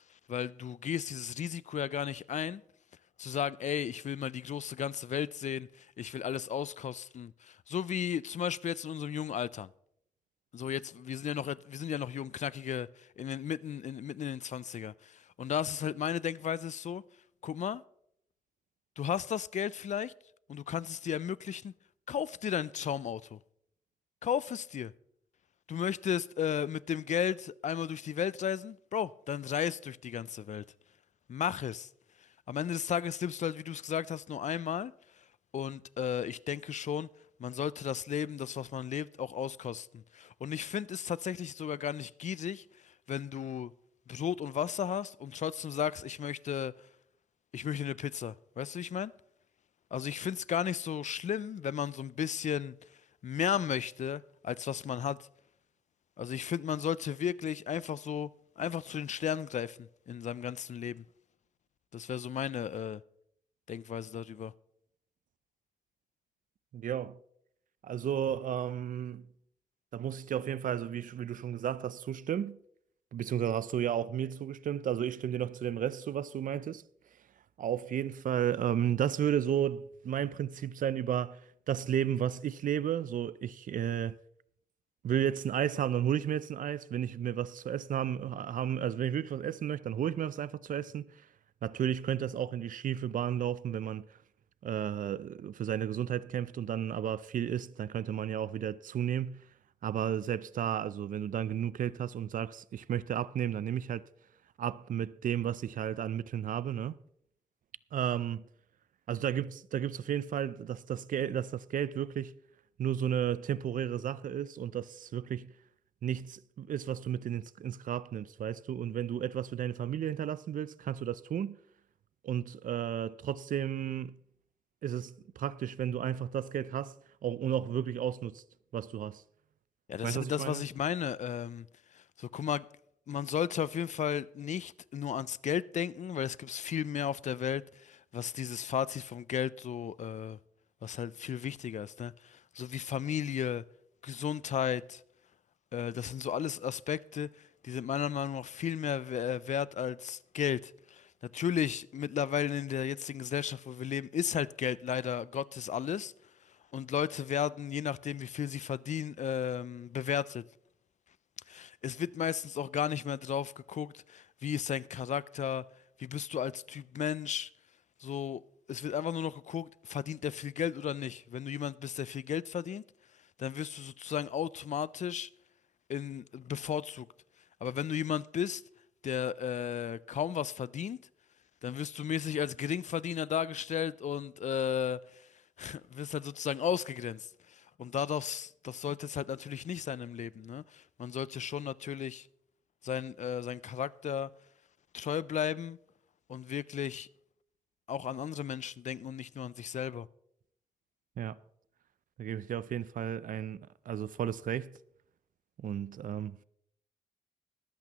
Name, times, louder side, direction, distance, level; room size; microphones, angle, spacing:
voice 1, 0.3-2.6 3.2-9.7 10.5-17.0 17.4-17.8 19.0-20.1 20.5-21.7 22.1-23.4 24.2-24.9 25.7-30.6 31.3-31.9 32.5-34.9 35.5-37.1 37.4-43.7 44.1-46.7 47.5-49.1 49.9-52.8 53.2-55.2 56.2-58.3 58.6-61.0 61.9-63.0 63.7-64.5 129.9-131.7 131.9-132.7 133.1-140.4 140.8-143.6 144.0-145.0 145.7-147.3 147.6-156.1 156.7-160.4 161.5-165.6 166.0-167.5 168.0-168.4 168.7-172.8 173.4-175.3 175.9-177.1 177.6-178.6 179.0-181.0 181.6-185.2 185.6-192.3 192.8-194.3 194.9-195.8 196.3-197.1 197.9-200.1, left 9 dB, 60° left, 0.4 m, -34 dB
voice 2, 66.7-67.2 67.8-69.3 69.9-72.6 73.1-76.8 77.6-81.4 81.7-84.2 85.0-91.1 91.6-94.1 94.6-99.4 99.8-104.0 104.6-107.0 107.9-108.4 109.1-112.3 112.8-115.5 116.0-121.6 122.2-124.2 124.8-126.9 127.2-128.4 128.7-129.2 130.0-130.6 201.2-201.4 202.2-204.7 205.6-206.4, right 9 dB, 80° right, 0.4 m, -33 dB
23.0 x 8.2 x 2.9 m
wide cardioid pair, 100°, 14 cm